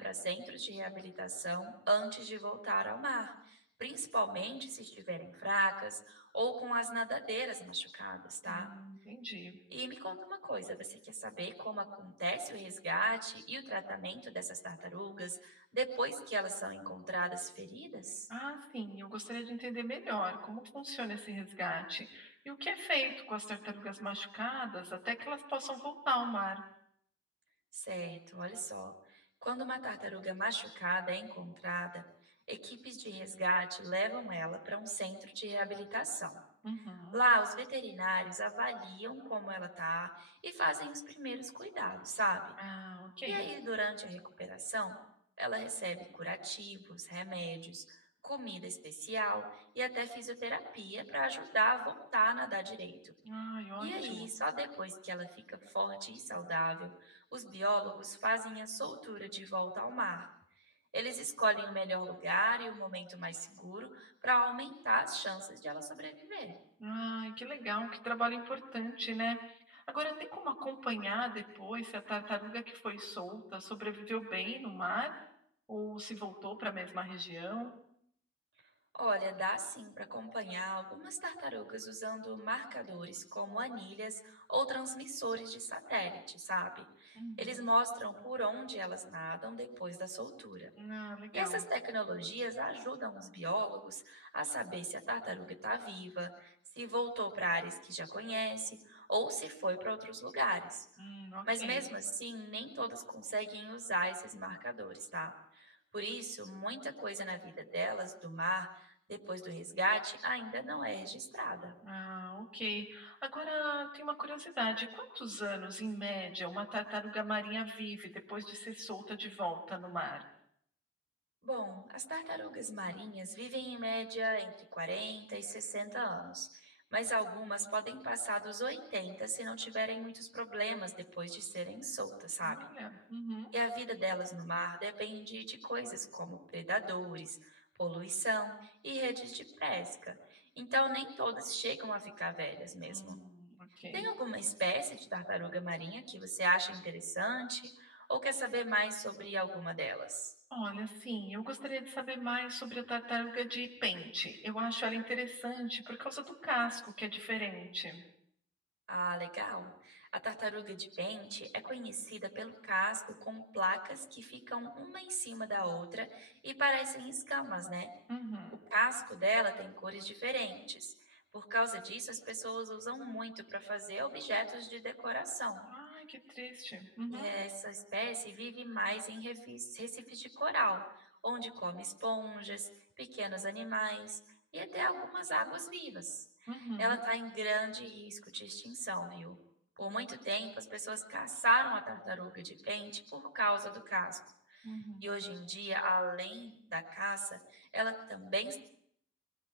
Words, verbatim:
para centros de reabilitação antes de voltar ao mar, principalmente se estiverem fracas ou com as nadadeiras machucadas, tá? Hum, entendi. E me conta uma coisa, você quer saber como acontece o resgate e o tratamento dessas tartarugas depois que elas são encontradas feridas? Ah, sim, eu gostaria de entender melhor como funciona esse resgate e o que é feito com as tartarugas machucadas até que elas possam voltar ao mar. Certo, olha só. Quando uma tartaruga machucada é encontrada, equipes de resgate levam ela para um centro de reabilitação. Uhum, Lá, os veterinários avaliam como ela tá e fazem os primeiros cuidados, sabe? ah, ok. E aí, durante a recuperação, ela recebe curativos, remédios, comida especial e até fisioterapia para ajudar a voltar a nadar direito. Ai, E aí, ótimo. só depois que ela fica forte e saudável, os biólogos fazem a soltura de volta ao mar. Eles escolhem o melhor lugar e o momento mais seguro para aumentar as chances de ela sobreviver. Ai, que legal, que trabalho importante, né? Agora, tem como acompanhar depois se a tartaruga que foi solta sobreviveu bem no mar ou se voltou para a mesma região? Olha, dá sim para acompanhar algumas tartarugas usando marcadores como anilhas ou transmissores de satélite, sabe? Eles Uhum. mostram por onde elas nadam depois da soltura. Ah, E essas legal. tecnologias ajudam os biólogos a saber se a tartaruga está viva, se voltou para áreas que já conhece ou se foi para outros lugares. Hum, ok. Mas mesmo assim, nem todas conseguem usar esses marcadores, tá? Por isso, muita coisa na vida delas, do mar, depois do resgate, ainda não é registrada. Ah, ok. Agora, tem uma curiosidade: quantos anos, em média, uma tartaruga marinha vive depois de ser solta de volta no mar? Bom, as tartarugas marinhas vivem em média entre quarenta e sessenta anos, mas algumas podem passar dos oitenta se não tiverem muitos problemas depois de serem soltas, sabe? Olha, uhum. E a vida delas no mar depende de coisas como predadores, poluição e redes de pesca. Então, nem todas chegam a ficar velhas mesmo. Hum, ok. Tem alguma espécie de tartaruga marinha que você acha interessante ou quer saber mais sobre alguma delas? Olha, sim, eu gostaria de saber mais sobre a tartaruga de pente. Eu acho ela interessante por causa do casco, que é diferente. Ah, legal! A tartaruga de pente é conhecida pelo casco com placas que ficam uma em cima da outra e parecem escamas, né? O Uhum. casco dela tem cores diferentes. Por causa disso, as pessoas usam muito para fazer objetos de decoração. Ai, que triste. E Uhum. essa espécie vive mais em refis- recifes de coral, onde come esponjas, pequenos animais e até algumas águas vivas. Ela Uhum. está em grande risco de extinção, viu? Por muito tempo, as pessoas caçaram a tartaruga de pente por causa do casco. Uhum. E hoje em dia, além da caça, ela também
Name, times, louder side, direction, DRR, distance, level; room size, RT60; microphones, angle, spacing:
voice 1, 0.0-8.7 9.7-18.2 27.7-32.0 32.5-36.4 37.1-42.4 43.3-44.9 45.4-47.8 48.2-53.1 53.8-60.3 60.9-66.5 79.0-90.7 91.3-100.8 101.4-108.7 109.1-111.7 121.4-130.9 131.2-132.6 133.5-143.2 143.9-150.3 158.9-167.9 168.7-175.7 177.1-180.8 181.2-182.7 183.0-184.2 184.5-189.4 189.8-194.2 194.5-198.6, right 1 dB, 80° right, 4 dB, 5.1 m, -36 dB
voice 2, 8.5-9.6 18.3-26.6 36.6-37.2 42.6-43.5 53.2-54.3 66.8-75.1 75.7-77.7 87.1-87.6 90.7-91.6 101.0-101.8 111.8-120.2 132.4-133.5 142.9-144.1 150.5-158.0 168.1-168.6 175.7-177.3 186.5-187.0 194.6-195.1, equal, 5° right, -1 dB, 4.5 m, -39 dB
25.5 x 23.0 x 4.9 m, 0.67 s
head